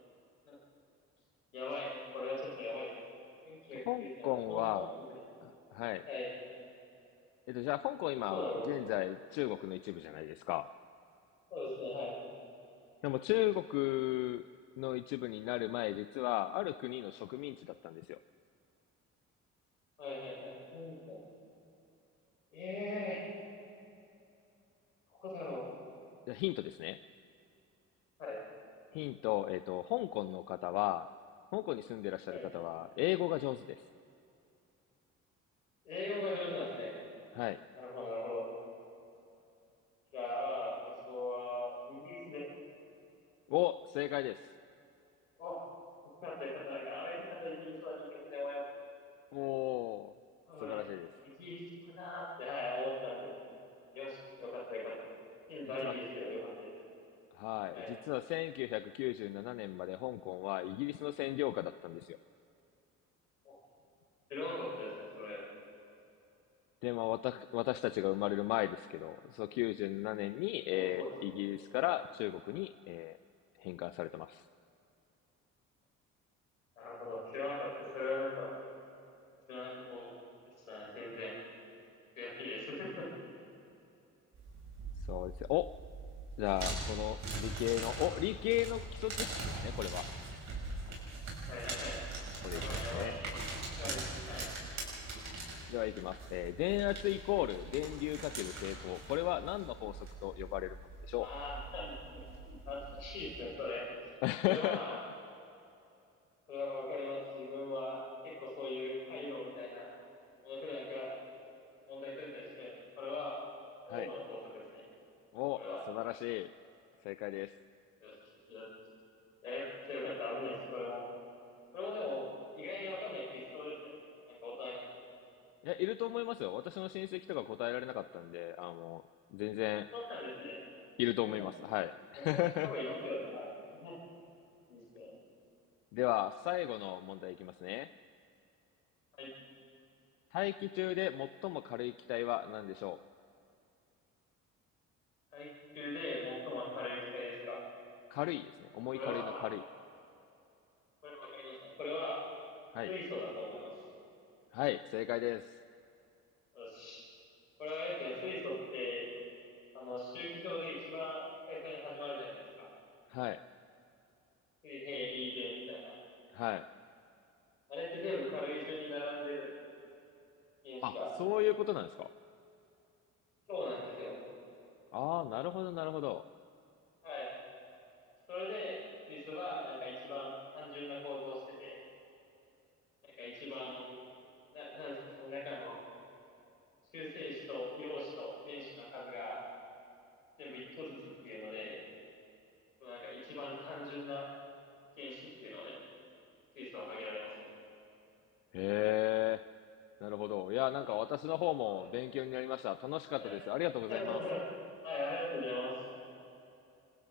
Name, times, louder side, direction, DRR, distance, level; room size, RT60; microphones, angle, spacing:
voice 1, 1.5-2.9 3.4-5.2 6.1-6.3 8.0-8.7 11.5-12.2 20.0-21.2 22.5-23.2 25.1-25.8 28.2-28.4 32.3-32.5 35.8-36.9 37.7-38.5 40.1-42.4 45.4-45.6 46.2-48.6 50.5-50.9 51.2-53.3 53.9-54.9 55.5-56.7 57.7-57.9 63.4-63.6 64.3-65.4 70.7-71.1 71.8-72.0 76.8-78.5 79.5-80.1 80.7-81.4 82.2-83.1 91.5-92.0 92.5-93.2 93.8-94.5 101.1-103.8 104.4-105.1 106.5-109.9 110.4-111.1 111.9-113.4 113.9-114.8 115.5-115.8 118.0-118.1 118.5-118.7 119.4-121.0 121.7-124.0 124.3-124.8 129.9-130.6 131.2-131.3 132.2-132.3 132.6-133.9 134.7-135.1 139.2-139.3 145.3-147.6 148.9-149.5 151.0-152.2 152.9-153.7 156.5-157.0 157.6-159.1 159.7-162.7 164.6-165.9 167.7-169.6 170.6-171.1 173.5-174.2 177.0-177.4 178.3-178.8 179.1-181.8 183.0-183.8 184.5-185.8 186.9-189.4 190.4-191.8 192.8-194.3 195.0-195.8 196.6-197.5 200.8-200.9 201.7-201.9 203.1-203.4 203.9-204.4 204.8-205.7, left 2 dB, 80° left, -3 dB, 4.6 m, -41 dB
voice 2, 3.9-4.9 5.4-6.1 7.5-10.7 13.0-14.4 14.8-18.2 26.3-27.0 28.9-31.1 31.5-33.8 37.3-37.6 43.5-44.5 49.3-50.1 50.6-51.1 55.8-55.9 57.3-62.2 66.8-73.2 73.6-74.5 85.1-85.7 86.4-90.1 92.4-93.1 95.7-100.8 101.0-101.3 104.2-105.0 113.9-114.1 115.3-116.5 117.0-117.6 125.6-129.0 129.3-129.9 131.0-132.7 135.9-137.9 140.3-143.0 148.1-149.6 152.7-152.9 154.5-155.6 163.1-163.4 166.3-166.7 170.8-172.1 174.9-176.2 198.5-199.4 200.0-204.2, left 18 dB, 60° left, 15 dB, 0.5 m, -35 dB
sound 1, 84.3-103.4, right 2 dB, 45° right, 6.6 m, -42 dB
29.5 x 25.5 x 3.8 m, 2.7 s
figure-of-eight pair, 45°, 40 cm